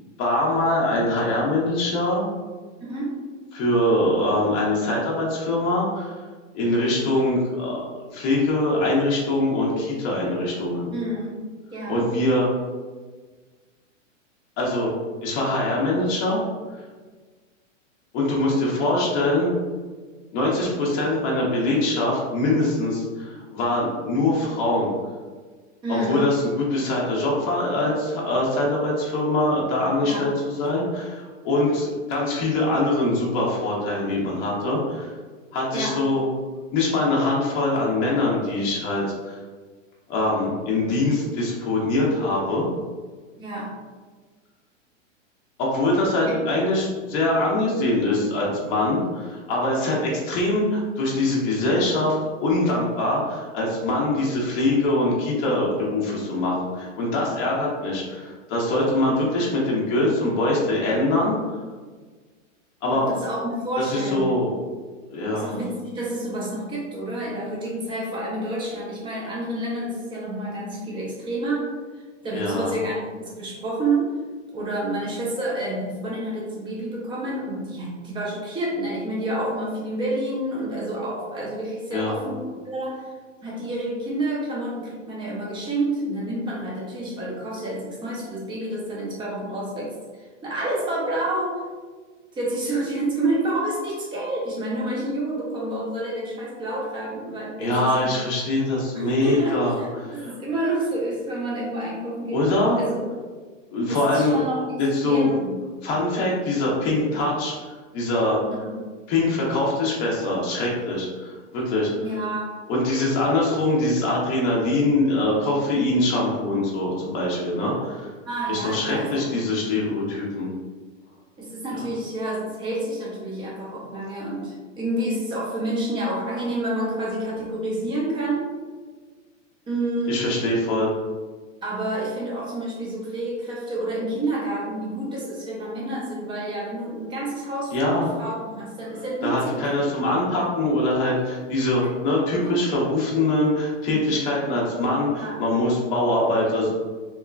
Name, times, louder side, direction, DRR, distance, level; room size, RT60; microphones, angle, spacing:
voice 1, 0.0-2.2 3.5-6.1 6.5-7.8 8.1-10.9 11.9-12.5 14.6-14.9 15.2-16.4 18.1-19.5 20.3-24.9 25.9-35.1 35.5-36.3 36.7-39.4 40.1-42.7 45.6-52.1 52.4-61.6 62.8-63.1 63.8-64.6 65.1-65.6 72.3-72.8 81.9-82.1 97.6-99.7 100.0-100.3 102.3-102.8 103.7-104.4 104.8-105.3 105.8-108.4 109.1-111.9 112.7-118.1 118.5-120.5 130.1-130.9 137.7-138.1 139.2-146.7, left 2 dB, 30° left, -4 dB, 0.6 m, -23 dB
voice 2, 2.8-3.2 10.9-11.4 11.7-12.0 25.8-26.3 30.0-30.3 35.7-35.9 43.4-43.8 46.2-46.4 63.1-64.3 65.4-74.1 74.5-83.1 83.4-91.6 92.3-98.2 98.9-102.4 102.8-103.1 103.9-104.8 105.0-105.6 108.6-108.8 112.0-112.5 118.3-119.5 121.4-128.5 129.7-130.2 131.6-139.9 142.4-142.6 143.9-144.0 145.1-145.4, right 1 dB, 15° right, -4 dB, 0.5 m, -29 dB
2.9 x 2.1 x 2.3 m, 1.4 s
hypercardioid pair, 130°, 38 cm